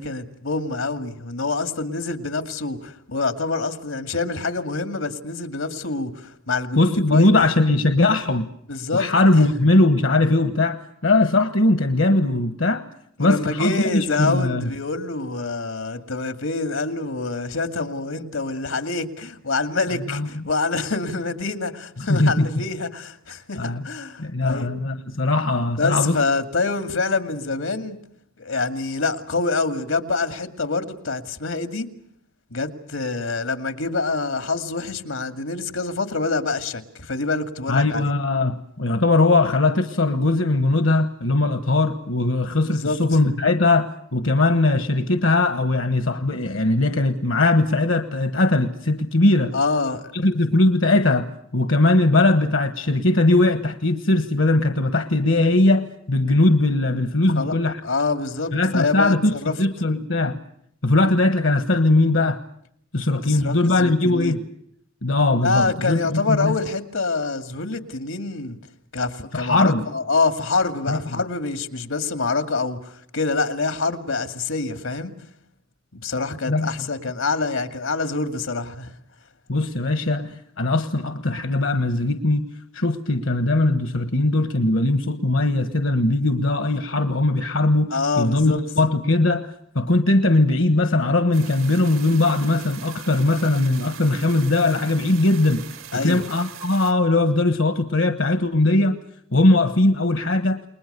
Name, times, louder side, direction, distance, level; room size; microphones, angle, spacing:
voice 1, 0.0-7.3 8.7-9.6 13.2-24.7 25.8-28.0 28.4-31.9 32.5-38.1 42.7-43.2 49.5-50.1 57.3-57.6 57.8-59.5 63.2-64.4 65.4-68.6 68.9-75.1 75.9-78.9 87.9-88.6 95.9-96.3, left 3 dB, 85° left, 2.3 m, -26 dB
voice 2, 6.8-8.4 8.9-12.8 13.2-14.7 20.1-20.3 22.0-22.5 23.6-23.8 24.2-26.2 37.7-49.5 50.1-51.3 51.5-57.8 58.5-60.4 60.8-62.4 62.9-64.4 65.0-66.5 69.3-69.8 70.9-71.0 76.5-76.7 79.5-82.5 82.7-95.6 95.9-99.0 99.3-100.6, left 2 dB, 65° left, 1.3 m, -20 dB
sound 1, 91.3-96.9, right 9 dB, 85° right, 2.5 m, -41 dB
30.0 x 21.0 x 6.8 m
head